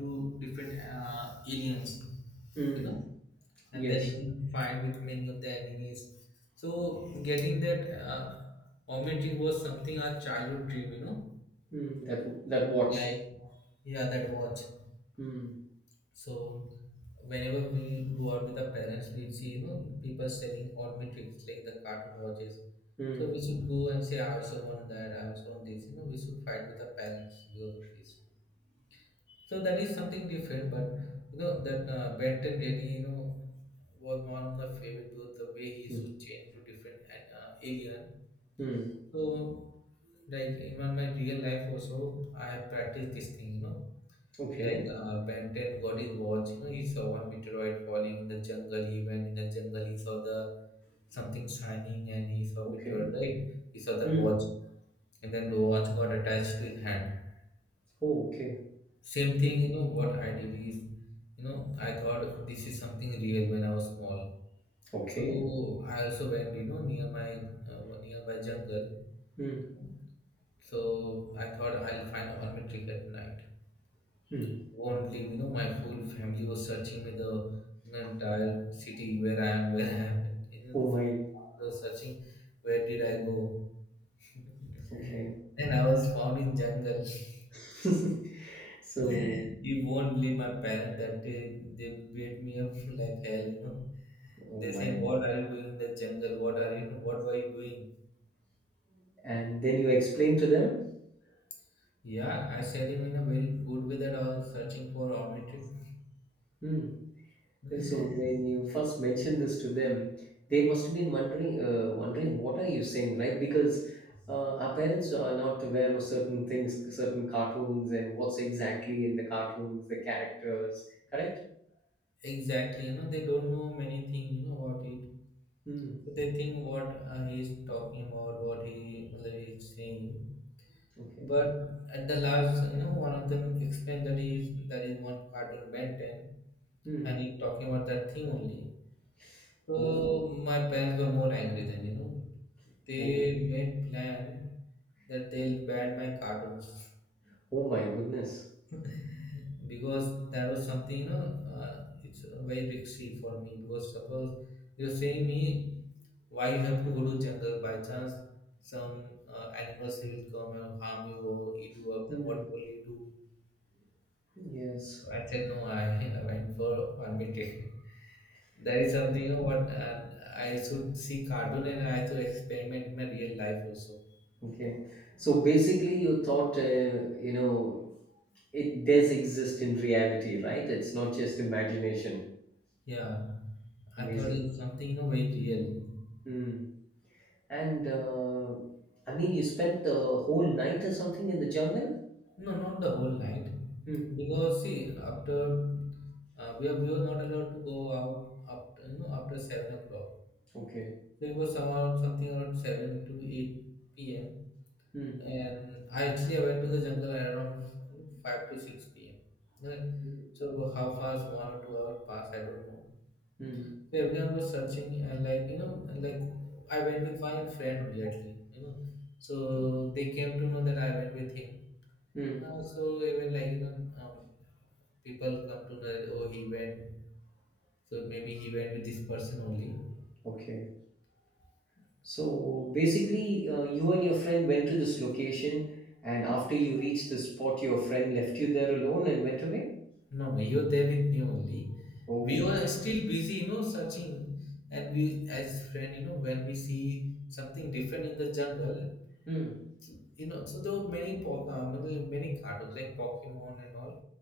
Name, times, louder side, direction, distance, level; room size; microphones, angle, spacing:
voice 1, 0.0-2.5 2.7-3.0 3.7-6.2 6.6-8.6 8.9-11.4 12.9-13.5 13.8-14.8 16.2-22.6 23.2-28.1 28.9-29.0 29.3-33.5 34.0-38.1 39.1-39.7 40.3-44.0 44.6-50.7 51.1-54.5 55.2-57.4 59.0-61.0 61.4-64.4 65.2-69.0 69.8-70.1 70.7-73.4 74.4-74.5 74.7-81.0 81.3-83.7 84.2-85.3 85.6-87.5 89.0-97.8 102.0-106.0 107.6-108.5 109.2-109.3 122.2-125.2 126.1-130.5 131.2-136.3 137.0-138.7 139.7-142.4 142.9-144.6 145.1-146.9 148.7-154.4 154.8-155.9 156.3-158.3 158.7-163.0 165.0-174.0 182.9-183.6 183.9-186.1 192.4-200.1 201.2-204.5 205.2-209.1 209.6-212.8 213.5-221.6 222.4-224.2 225.0-226.9 227.9-230.1 236.8-236.9 240.1-249.0 249.8-254.0, left 1 dB, 85° left, 0.9 m, -35 dB
voice 2, 2.5-3.0 3.7-4.1 11.7-13.1 15.2-15.6 23.0-23.3 35.9-36.1 38.6-38.9 44.4-44.9 52.6-53.1 54.0-54.3 58.0-58.6 64.9-65.4 69.4-69.7 74.3-74.6 80.7-81.3 84.9-85.4 87.5-89.4 94.4-95.1 99.2-100.9 106.6-107.0 107.7-120.8 121.1-121.4 125.7-126.0 131.0-131.3 136.8-137.1 139.2-139.4 139.8-140.1 143.0-143.2 147.5-148.5 162.1-162.4 164.4-165.0 174.4-177.9 178.5-182.3 184.0-184.4 186.2-186.7 187.5-188.7 189.1-192.0 193.9-194.1 200.5-201.0 204.9-205.3 210.0-210.2 213.4-213.7 222.1-222.5 230.2-230.7 232.0-239.8 242.1-242.4 249.3-249.6, right 2 dB, 5° left, 1.3 m, -31 dB
3.1 x 2.8 x 4.2 m
head